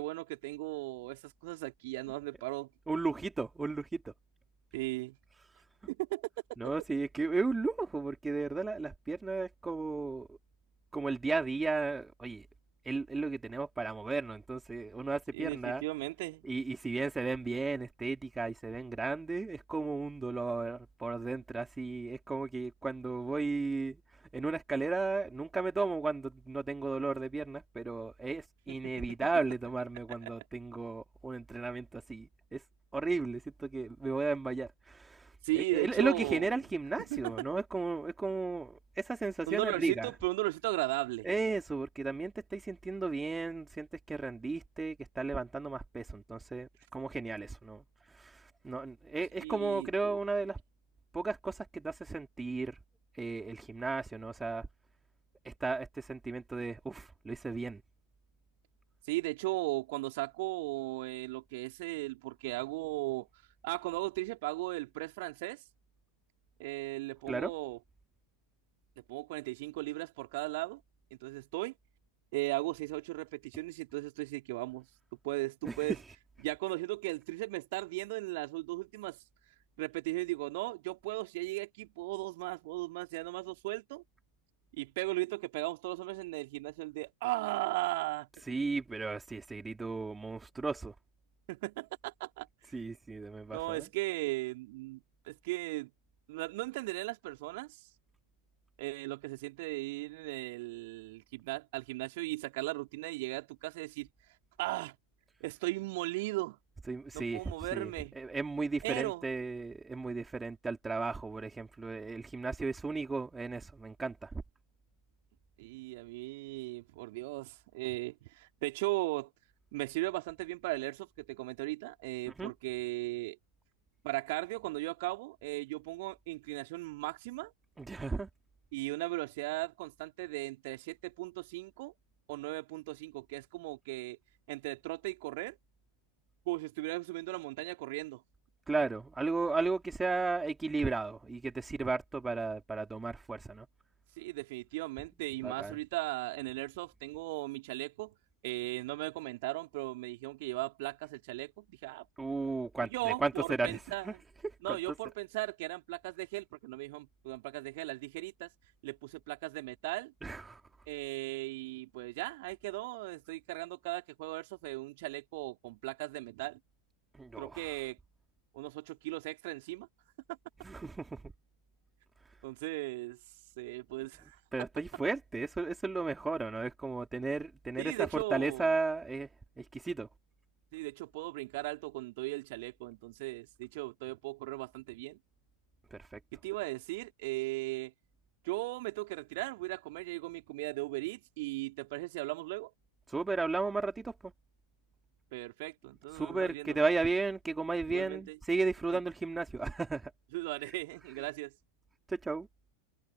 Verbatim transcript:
bueno que tengo esas cosas aquí, ya no me paro. Un lujito, un lujito. Sí. No, sí, es que es un lujo, porque de verdad la- las piernas es como, como el día a día, oye, es, es lo que tenemos para movernos, entonces uno hace Sí, piernas definitivamente. y, y si bien se ven bien estéticas y se ven grandes, es como un dolor por dentro, así, es como que cuando voy en una escalera, nunca me tomo cuando no tengo dolor de piernas, pero es inevitable tomarme cuando tengo un entrenamiento así, es horrible, siento que me voy a desmayar. Eh, Sí, de Es, es lo que genera hecho, el gimnasio, ¿no? Es como, es como esa un sensación es dolorcito, rica. pero un dolorcito agradable. Eso, porque también te estáis sintiendo bien, sientes que rendiste, que estás levantando más peso, entonces, como genial eso, ¿no? No, es, es como, Sí, creo, una de las pocas cosas que te hace sentir eh, el gimnasio, ¿no? O sea, esta, este sentimiento de, uff, lo hice bien. sí, de hecho, cuando saco eh, lo que es el, porque hago, ah, cuando hago tríceps hago el press francés, eh, le Claro, pongo, le pongo cuarenta y cinco libras por cada lado, entonces estoy, eh, hago seis a ocho repeticiones y entonces estoy así que vamos, tú puedes, tú puedes. Ya cuando siento que el tríceps me está ardiendo en las ul- dos últimas repeticiones, digo, no, yo puedo, si ya llegué aquí, puedo dos más, puedo dos más, ya nomás lo suelto y pego el grito que pegamos todos los hombres en el gimnasio, el de ¡ah! sí, pero sí, ese grito monstruoso. Sí, sí, me No, pasa. es que, mm, es que no, no entenderían las personas eh, lo que se siente de ir en el gimna- al gimnasio y sacar la rutina y llegar a tu casa y decir, ah, estoy molido, Sí, no sí, puedo sí. moverme, E- Es muy pero, diferente, es muy diferente al trabajo, por ejemplo. El gimnasio es único en eso, me encanta. y a mí, por Dios, eh, de hecho, me sirve bastante bien para el airsoft que te comenté ahorita, eh, Ujú. porque para cardio, cuando yo acabo, eh, yo pongo inclinación máxima Ya. y una velocidad constante de entre siete punto cinco o nueve punto cinco, que es como que entre trote y correr, como si estuviera subiendo una montaña corriendo. Claro, algo, algo que sea equilibrado y que te sirva harto para, para tomar fuerza, ¿no? Sí, definitivamente. Y más Bacán. ahorita en el Airsoft tengo mi chaleco. Eh, no me comentaron, pero me dijeron que llevaba placas el chaleco. Dije, ah, Uh, ¿cuán- ¿de yo cuántos por serán esos? pensar, no, yo ¿Cuántos por serán? pensar que eran placas de gel, porque no me dijeron que eran placas de gel, las ligeritas, le puse placas de metal. Eh, y pues ya, ahí quedó. Estoy cargando cada que juego Airsoft eh, un chaleco con placas de metal. Creo No. que unos ocho kilos extra encima. Entonces, eh, pues Pero estoy fuerte, eso, eso es lo mejor, ¿o no? Es como tener, tener sí, de esa hecho, fortaleza es exquisito. sí, de hecho puedo brincar alto con todo y el chaleco. Entonces, de hecho, todavía puedo correr bastante bien. ¿Qué Perfecto. te iba a decir? Eh, yo me tengo que retirar, voy a ir a comer, ya llegó mi comida de Uber Eats. ¿Y te parece si hablamos luego? Súper, hablamos más ratitos, pues. Perfecto, entonces nos vamos Súper, que te viendo. vaya bien, que comáis bien. Igualmente, Sigue disfrutando el gimnasio. lo haré. Gracias. Chao, chao.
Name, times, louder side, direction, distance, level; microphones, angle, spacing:
voice 1, 0.0-2.7 4.7-5.2 5.9-6.3 15.3-16.4 28.7-28.8 30.2-30.3 35.4-36.5 37.1-37.3 39.5-41.3 49.4-49.9 59.0-63.3 63.6-65.6 66.6-67.8 69.1-70.8 71.2-71.7 72.3-74.8 75.2-75.9 76.4-79.2 79.8-84.0 84.8-88.3 91.5-92.5 93.5-95.9 96.3-97.8 98.8-104.1 104.6-104.9 105.4-106.6 107.1-108.1 108.8-109.3 115.6-119.3 119.7-123.4 124.0-127.5 128.7-131.9 132.3-134.2 134.5-135.6 136.5-138.2 144.2-148.1 148.4-152.0 152.8-154.2 154.6-158.5 158.8-160.1 160.9-166.6 167.4-168.0 168.5-169.9 172.4-173.2 173.6-174.3 177.8-178.7 180.7-185.2 186.3-187.9 188.4-192.7 195.3-196.8 197.9-198.4 200.3-201.5, right 22 dB, 50° right, 4.9 m, -37 dB
voice 2, 2.9-4.1 6.6-10.4 10.9-12.5 12.8-15.8 16.4-24.0 24.3-32.6 32.9-35.3 35.5-40.1 41.2-47.8 48.1-50.6 51.1-52.8 53.2-54.7 55.4-57.8 67.3-67.5 75.6-75.8 88.5-90.9 92.7-93.8 106.9-114.4 122.4-122.5 127.8-128.3 138.7-143.7 145.4-145.8 152.2-153.8 154.0-154.1 154.7-154.8 160.2-160.6 167.1-167.6 170.6-171.2 174.5-179.3 179.6-180.1 185.9-186.2 193.1-194.3 196.2-200.1 202.1-202.5, right 4 dB, 10° right, 4.6 m, -34 dB
figure-of-eight pair, 90°, 0 cm